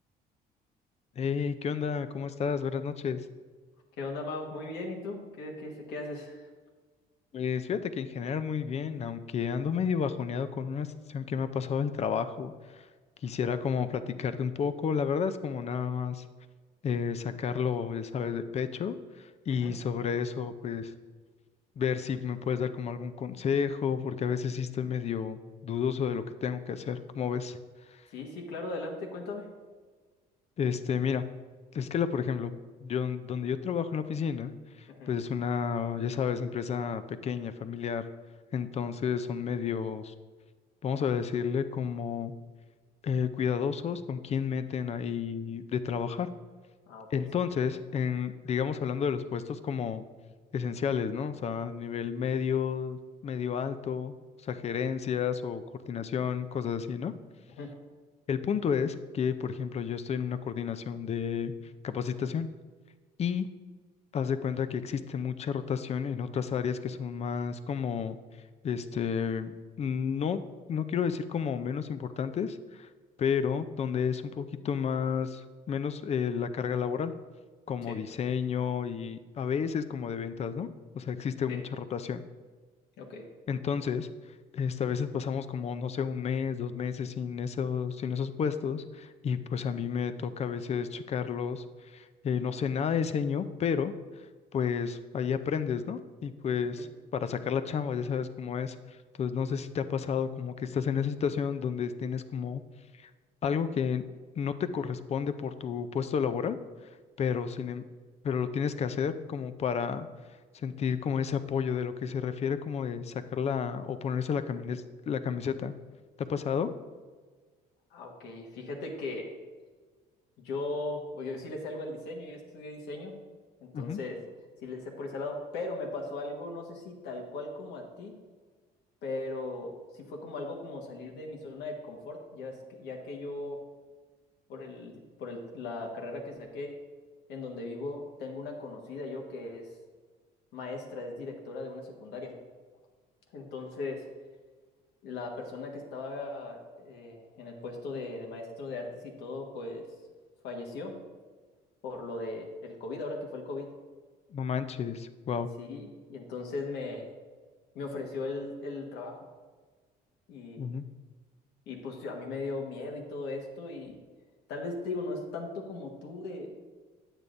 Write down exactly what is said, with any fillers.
Hey, ¿qué onda? ¿Cómo estás? Buenas noches. ¿Qué onda, Mau? Muy bien, ¿y tú? ¿Qué, qué, qué haces? Pues fíjate que en general muy bien, aunque ando medio bajoneado con una situación que me ha pasado del trabajo. Quisiera como platicarte un poco, la verdad es como nada más eh, sacarlo, ya sabes, de pecho y Ujú. sobre eso, pues ver si me puedes dar como algún consejo, porque a veces sí estoy medio dudoso de lo que tengo que hacer, ¿cómo ves? Sí, sí, claro, adelante, cuéntame. Este, mira, es que la, por ejemplo, yo donde yo trabajo en la oficina, Ujú. pues es una, ya sabes, empresa pequeña, familiar, entonces son medios, vamos a decirle como eh, cuidadosos con quién meten ahí de trabajar. Ah, ok, sí. Entonces, en, digamos, hablando de los puestos como esenciales, ¿no? O sea, nivel medio, medio alto, o sea, gerencias o coordinación, cosas así, ¿no? Ujú. El punto es que, por ejemplo, yo estoy en una coordinación de capacitación y haz de cuenta que existe mucha rotación en otras áreas que son más como, este, no, no quiero decir como menos importantes, pero donde es un poquito más, menos eh, la carga laboral, como Sí, diseño y a veces como de ventas, ¿no? O sea, existe mucha sí, rotación. ok. Entonces, este, a veces pasamos como, no sé, un mes, dos meses sin esos, sin esos puestos y pues a mí me toca a veces checarlos. Eh, no sé nada de diseño, pero pues ahí aprendes, ¿no? Y pues para sacar la chamba ya sabes cómo es. Entonces, no sé si te ha pasado como que estás en esa situación donde tienes como algo que no te corresponde por tu puesto laboral, pero, sin, em- pero lo tienes que hacer como para sentir como ese apoyo de lo que se refiere como de sacarla o ponerse la camis- la camiseta. ¿Te ha pasado? Ah, ok, fíjate que yo, pues yo sí le sé algo al diseño, yo estudié diseño, Ujú. entonces sí le sé por ese lado, pero me pasó algo, no sé si tal cual como a ti, pero sí fue como algo como salir de mi zona de confort, ya, es que- ya que yo por el, por el- la carrera que saqué, en donde vivo, tengo una conocida yo que es maestra, es directora de una secundaria. Entonces, la persona que estaba eh, en el puesto de, de maestro de artes y todo, pues falleció por lo de el COVID, ahora que fue el COVID. No manches, wow. Sí, y entonces me, me ofreció el, el trabajo. Y, y pues yo- a mí me dio miedo y todo esto. Y tal vez te digo, no es tanto como tú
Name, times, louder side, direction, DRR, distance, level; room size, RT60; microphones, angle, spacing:
voice 1, 1.2-3.2 7.3-12.9 13.2-16.2 16.8-20.9 21.8-27.6 27.9-28.0 30.6-31.2 31.7-32.5 32.8-34.5 34.8-38.0 38.5-40.1 40.8-42.3 43.0-46.3 47.1-50.0 50.5-54.1 54.4-57.1 58.3-61.5 61.8-62.5 63.2-63.5 64.1-68.2 68.6-70.4 70.7-72.9 73.2-77.1 77.7-80.7 80.9-82.2 83.5-84.1 84.5-93.9 94.5-96.9 97.1-98.8 99.2-102.6 103.0-103.1 103.4-104.0 104.4-106.6 107.2-107.8 108.2-110.1 110.6-115.7 116.2-116.7 123.7-124.0 154.3-155.5 160.6-160.8, left 7 dB, 40° left, 11 dB, 0.5 m, -31 dB
voice 2, 4.0-6.5 19.5-19.7 28.1-29.5 34.9-35.1 46.9-47.2 57.6-57.7 77.9-78.0 81.5-81.6 83.0-83.3 117.9-119.3 120.4-123.1 123.6-124.1 124.6-128.1 129.0-133.6 134.5-136.8 137.3-139.7 140.5-142.3 143.3-144.0 145.0-149.9 150.4-151.0 151.8-153.7 155.6-157.1 157.7-159.3 160.3-160.6 161.7-164.0 164.5-166.5, left 3 dB, 80° left, 0 dB, 1.4 m, -38 dB
8.9 x 8.2 x 2.6 m, 1.4 s
cardioid pair, 110°, 17 cm